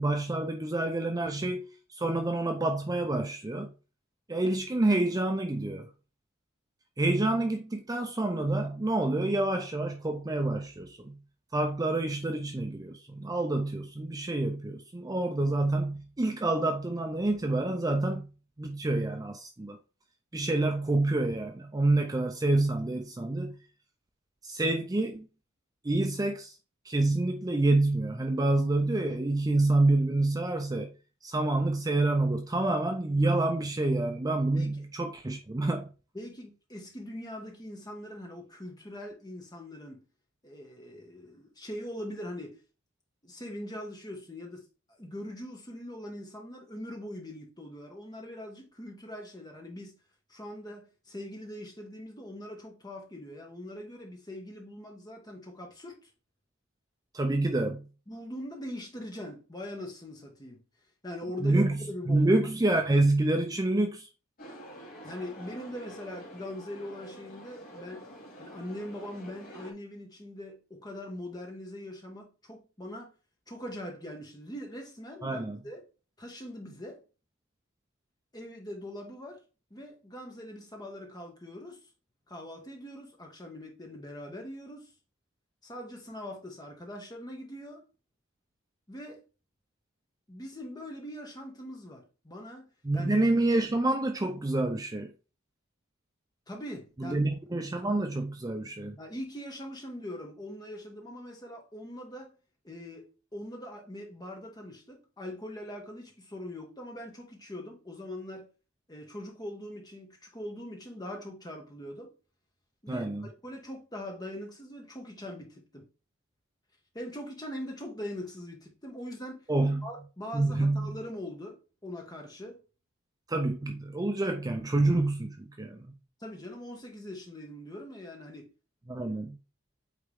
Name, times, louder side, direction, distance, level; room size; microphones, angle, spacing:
voice 1, 0.0-1.6 1.9-3.7 4.3-5.9 7.0-11.2 11.5-18.3 18.6-19.8 20.3-23.6 24.4-25.3 25.8-26.6 26.8-30.9 31.2-35.9 57.1-57.9 61.4-64.1 75.2-75.6 92.8-95.1 97.0-99.0 112.9-113.3 119.5-119.9 120.3-121.0 123.3-125.8 128.9-129.4, right 2 dB, 15° right, 0.5 m, -28 dB
voice 2, 36.1-40.0 40.4-42.6 43.2-49.9 50.3-56.1 58.1-60.6 61.0-62.4 65.0-68.1 68.4-73.1 73.5-75.8 76.2-77.0 78.3-79.4 79.7-81.8 82.3-84.9 85.6-87.8 88.9-89.2 90.3-92.7 92.9-93.2 96.5-97.2 99.0-102.3 102.6-108.5 108.9-112.1 112.8-115.9 116.9-119.5 119.8-122.6 126.2-128.5, left 1 dB, 20° left, 1.4 m, -42 dB
sound 1, 64.4-69.7, equal, 40° left, 2.3 m, -47 dB
8.3 x 3.5 x 3.5 m
head